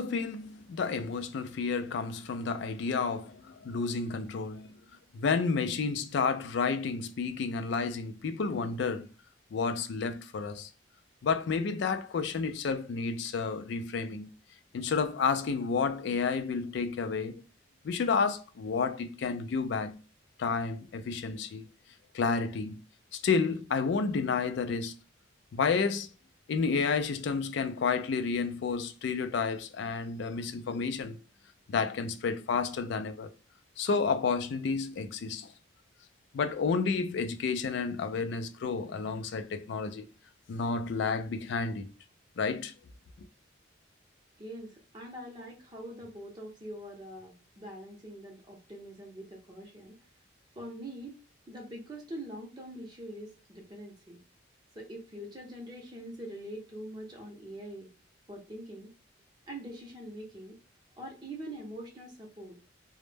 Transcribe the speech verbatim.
feel the emotional fear comes from the idea of losing control. When machines start writing, speaking, analyzing, people wonder what's left for us. But maybe that question itself needs uh, reframing. Instead of asking what A I will take away, we should ask what it can give back: time, efficiency, clarity. Still, I won't deny the risk. Bias in A I systems can quietly reinforce stereotypes and uh, misinformation that can spread faster than ever. So, opportunities exist, but only if education and awareness grow alongside technology, not lag behind it, right? Yes, and I like how the both of you are uh, balancing that optimism with a caution. For me, the biggest long-term issue is dependency. So if future generations rely too much on A I for thinking and decision making or even emotional support,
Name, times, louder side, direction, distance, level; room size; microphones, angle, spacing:
voice 1, 0.0-4.7 5.1-9.1 9.5-10.7 11.2-14.3 14.7-17.4 17.8-20.0 20.4-21.7 22.1-22.8 23.1-24.9 25.5-26.1 26.5-31.2 31.7-33.3 33.8-35.5 36.3-40.1 40.5-41.9 42.4-42.7, left 5 dB, 60° left, 0.3 m, -31 dB
voice 2, 44.4-50.0 50.6-51.2 51.5-54.2 54.7-57.9 58.3-58.9 59.5-60.6 61.0-62.6, right 1 dB, 20° right, 0.5 m, -44 dB
2.1 x 2.0 x 3.2 m
head